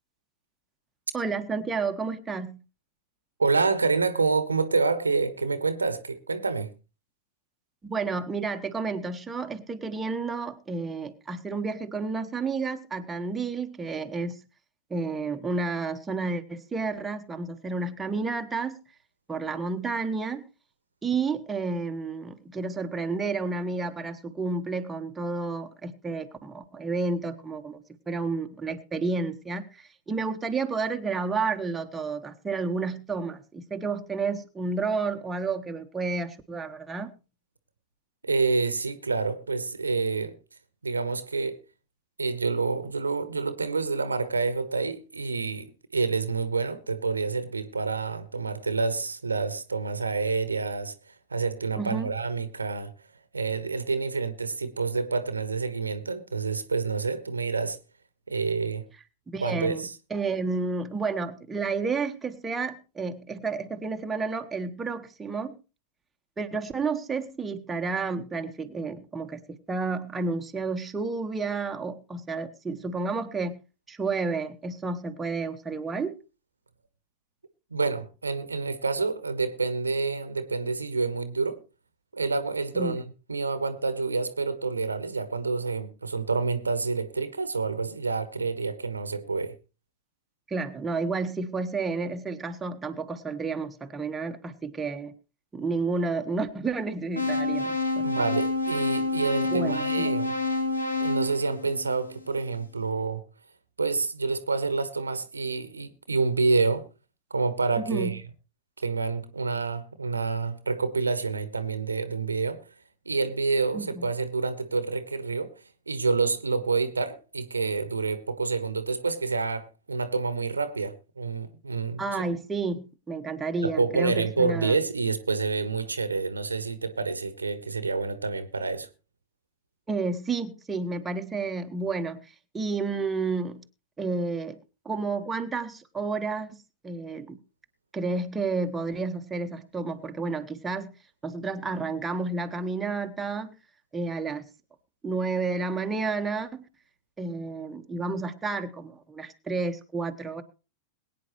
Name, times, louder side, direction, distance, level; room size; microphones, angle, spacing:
voice 1, 1.1-2.6 7.8-14.4 14.9-18.8 19.3-20.4 21.0-27.8 28.1-37.1 51.8-52.1 59.3-65.5 66.4-76.2 82.7-83.0 90.5-95.1 95.5-98.2 99.5-100.2 107.8-108.1 113.7-114.1 122.0-124.8 129.9-133.6 134.0-134.6 134.8-137.4 137.9-140.9 141.2-143.5 143.9-144.5 145.0-146.6 147.2-150.4, right 4 dB, 15° right, 1.3 m, -31 dB
voice 2, 3.4-6.7 38.2-40.4 40.8-41.6 42.2-45.7 45.9-50.9 51.3-52.9 53.3-57.8 58.3-58.9 59.4-59.9 77.7-81.6 82.1-83.0 83.3-89.6 98.0-100.4 101.0-103.2 103.8-106.9 107.3-108.2 108.8-112.6 113.0-115.5 115.9-122.0 123.6-128.9, right 4 dB, 80° right, 1.1 m, -28 dB
sound 1, 97.2-102.3, left 3 dB, 75° left, 2.1 m, -28 dB
22.0 x 9.5 x 3.1 m
figure-of-eight pair, 90°, 0 cm